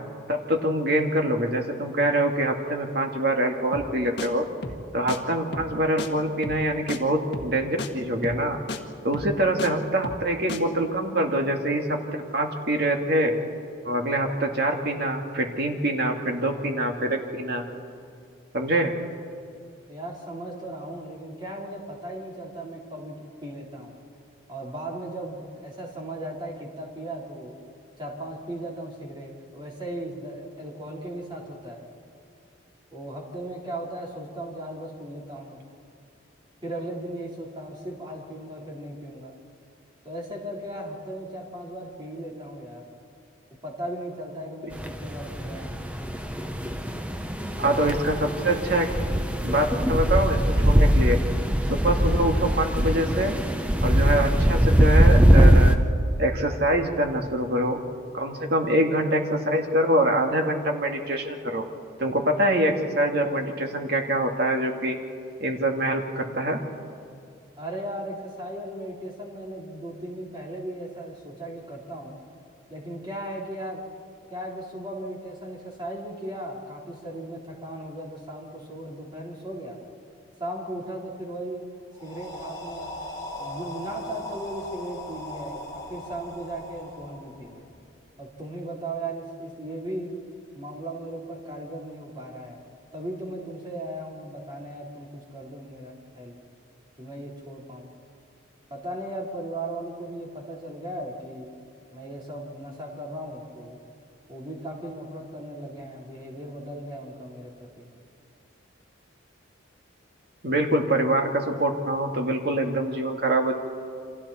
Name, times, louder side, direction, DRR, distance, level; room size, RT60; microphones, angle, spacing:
voice 1, 0.3-4.5 4.9-8.6 9.0-13.3 13.8-17.6 18.5-18.9 47.6-48.9 49.4-50.4 50.7-51.2 51.7-53.3 53.8-55.8 56.2-57.8 58.1-61.6 62.0-65.0 65.4-66.6 110.4-113.5, right 1 dB, 50° right, 3 dB, 2.1 m, -24 dB
sound 1, 3.7-3.9 4.2-4.3 4.6-4.8 5.1-5.2 5.5-5.7 6.0-6.1 6.4-6.6 6.9-7.0 7.3-7.5 7.8-7.9 8.2-8.4 8.7-8.8 9.1-9.7 10.0-10.2 10.5-10.6, left 2 dB, 55° left, 1.7 m, -33 dB
voice 2, 19.9-24.0 24.5-27.5 28.0-31.8 32.9-35.6 36.6-39.3 40.0-42.8 43.6-45.8 67.6-72.2 72.7-73.8 74.3-79.8 80.4-81.7 82.0-82.9 83.3-87.7 88.2-90.2 90.5-92.6 92.9-96.4 97.0-97.9 98.7-101.5 101.9-103.8 104.3-107.9, right 1 dB, 25° right, -3 dB, 3.9 m, -37 dB
sound 2, 44.7-55.8, equal, 5° right, 0.8 m, -21 dB
sound 3, 82.0-87.9, left 1 dB, 20° left, 3.0 m, -39 dB
28.5 x 26.5 x 4.3 m, 2.5 s
head